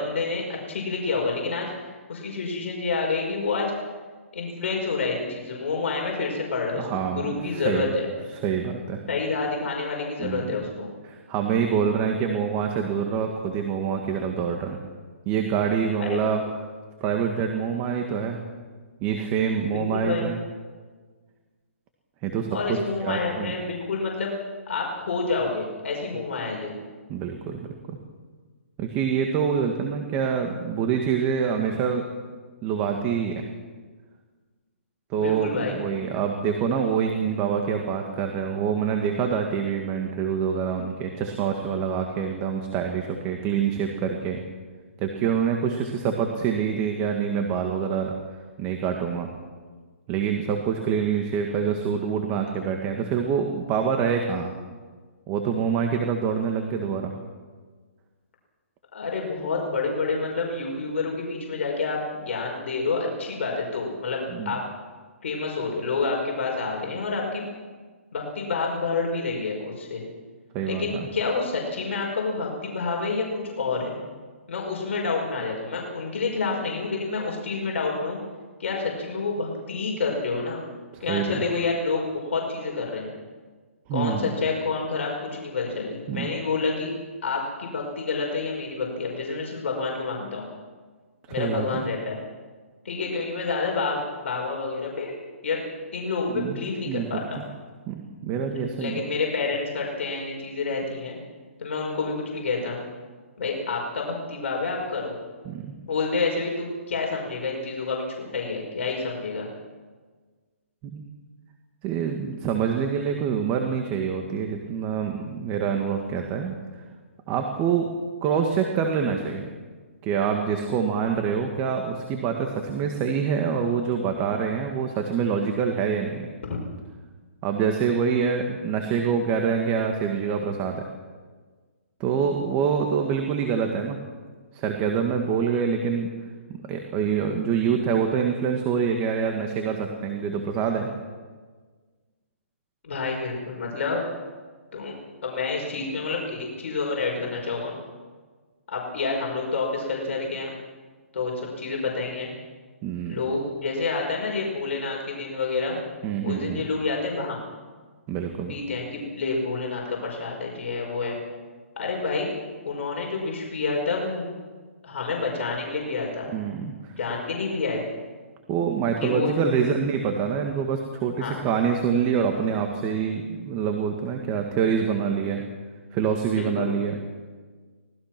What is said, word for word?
बंदे ने अच्छे के लिए किया होगा, लेकिन आज उसकी सिचुएशन ये आ गई कि वो आज इन्फ्लुएंस हो रहा है इन चीज़ों में, वो माया में फिर से पड़ रहा है, उसको गुरु हाँ की सही ज़रूरत है, सही बात है। सही राह दिखाने वाले की ज़रूरत है हम्म, उसको। हमें ही बोल रहे हैं कि मोह माया से दूर रहो, खुद ही मोह माया की तरफ दौड़ रहे हैं। ये गाड़ी अरे बंगला प्राइवेट जेट मोह माया ही तो है, ये फेम मोह बिल्कुल माया ही तो है, भाई, ये तो सब और इस कुछ मोह क्या माया है। में बिल्कुल मतलब आप खो जाओगे, ऐसी मोह माया है ये। बिल्कुल बिल्कुल, क्योंकि ये तो वो बोलते हैं ना क्या, बुरी चीज़ें हमेशा लुभाती ही है। तो बिल्कुल भाई। वही आप देखो ना, वही जिन बाबा की आप बात कर रहे हो, वो मैंने देखा था टीवी में इंटरव्यूज वगैरह उनके, चश्मा वश्मा लगा के एकदम स्टाइलिश होके क्लीन शेव करके, जबकि उन्होंने कुछ ऐसी शपथ सी ली थी क्या, नहीं मैं बाल वगैरह नहीं काटूंगा, लेकिन सब कुछ क्लीन शेव करके सूट वूट में आके बैठे हैं, तो फिर वो बाबा रहे कहाँ? वो तो मोह माया की तरफ दौड़ने लग गए दोबारा। अरे बहुत बड़े बड़े मतलब यूट्यूबरों के बीच में जाके आप ज्ञान दे रहे हो, अच्छी बात है, तो मतलब हम्म, आप फेमस हो रहे हो, लोग आपके पास आ रहे हैं और आपकी भक्ति भाव बढ़ भी रही है उससे। सही बात लेकिन है। क्या वो सच्ची में आपका वो भक्ति भाव है या कुछ और है? मैं उसमें डाउट में आ जाता हूँ। मैं उनके लिए खिलाफ नहीं हूँ, लेकिन मैं उस चीज में डाउट में हूँ कि यार सच्ची में वो भक्ति ही कर रहे हो ना? कि सही आजकल बात। देखो यार, लोग बहुत चीजें कर रहे हैं, कौन सच्चा है हम्म कौन खराब कुछ नहीं पता चल रही। मैंने नहीं बोला कि आपकी भक्ति गलत है या मेरी भक्ति। अब जैसे मैं सिर्फ भगवान को मानता हूँ, मेरा सही बात है। भगवान रहता है, ठीक है, क्योंकि मैं ज्यादा बा, बाबा वगैरह पे या इन लोगों पे बिलीव नहीं कर नहीं पाता। करते। हम्म, मेरा भी ऐसा ही है। लेकिन मेरे पेरेंट्स करते हैं, ये चीजें रहती हैं, तो मैं उनको भी कुछ नहीं कहता। भाई आपका भक्ति भाव है, आप करो। हम्म, बोलते हैं, वैसे भी तू क्या समझेगा इन चीजों का, भी छोटा ही है, क्या ही समझेगा। हम्म। तो ये समझने के लिए कोई उम्र नहीं चाहिए होती है, जितना मेरा अनुभव कहता है। आपको क्रॉस चेक कर लेना चाहिए कि आप जिसको मान रहे हो क्या उसकी बातें सच में सही है, और वो जो बता रहे हैं वो सच में लॉजिकल है या नहीं। अब जैसे वही है, नशे को कह रहे हैं क्या शिव जी का प्रसाद है, तो वो तो बिल्कुल ही गलत है ना। सरकाज़म में बोल गए, लेकिन ये जो यूथ है वो तो इन्फ्लुएंस हो रही है कि यार यार नशे कर सकते हैं, ये तो प्रसाद है। भाई बिल्कुल मतलब तुम, अब मैं इस चीज में मतलब एक चीज और ऐड करना चाहूंगा। अब यार हम लोग तो ऑफिस कल्चर के हैं, तो सब चीजें बताएंगे। हम्म लोग जैसे आता है ना ये भोलेनाथ के दिन वगैरह, हम्म उस दिन ये हम्म, लोग जाते हैं वहां, बिल्कुल। पीते हैं कि ले भोलेनाथ का प्रसाद है, ये है वो है। अरे भाई, उन्होंने जो विष पिया था वो हमें बचाने के लिए पिया था, हम्म जान के नहीं पिया है। वो कि वो, माइथोलॉजिकल रीज़न नहीं पता ना इनको, बस छोटी सी हाँ कहानी सुन ली और अपने आप से ही मतलब बोलते हैं ना क्या, थ्योरीज बना ली है, फिलोसफी बना बिल्कुल। ली है।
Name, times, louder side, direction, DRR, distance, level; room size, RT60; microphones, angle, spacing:
voice 1, 0.0-1.7 2.1-3.7 4.3-6.9 7.1-8.1 9.1-10.9 16.0-16.2 19.7-20.3 22.5-24.3 24.7-26.7 35.2-35.8 58.9-64.6 65.2-67.4 68.1-70.0 70.7-74.0 74.5-78.2 78.6-80.6 81.0-83.1 83.9-86.9 87.2-90.5 91.3-92.2 92.8-95.1 95.4-95.6 95.9-97.4 98.8-101.2 101.6-102.8 103.4-105.2 105.9-109.5 142.8-144.0 144.7-144.9 145.2-147.8 148.7-150.5 151.1-152.3 153.1-155.8 156.2-157.5 158.5-161.2 161.7-162.3 162.6-164.3 164.8-166.3 167.0-167.8 169.0-169.7 171.2-171.4 176.3-176.7, left 4 dB, 65° left, -1 dB, 5.3 m, -28 dB
voice 2, 6.8-7.9 8.4-9.0 10.2-10.6 11.0-14.8 15.2-16.4 17.0-18.4 19.0-20.4 22.2-23.5 27.1-28.0 28.8-32.0 32.6-33.5 35.1-44.4 45.0-48.1 48.6-49.3 50.1-54.5 55.3-57.1 64.3-64.5 70.5-71.1 80.9-81.4 83.9-84.3 86.1-86.3 91.4-91.8 96.3-96.6 96.9-97.4 97.8-99.0 105.4-105.6 110.8-111.1 111.8-116.5 117.3-117.9 118.2-119.5 120.0-126.3 127.4-130.9 132.0-134.0 134.5-136.1 136.5-140.9 152.8-153.2 156.0-156.6 158.1-158.5 166.3-166.9 168.5-175.4 175.9-177.0, right 7 dB, 25° right, 3 dB, 1.8 m, -26 dB
24.5 x 19.0 x 6.1 m, 1.5 s
hypercardioid pair, 160°, 7 cm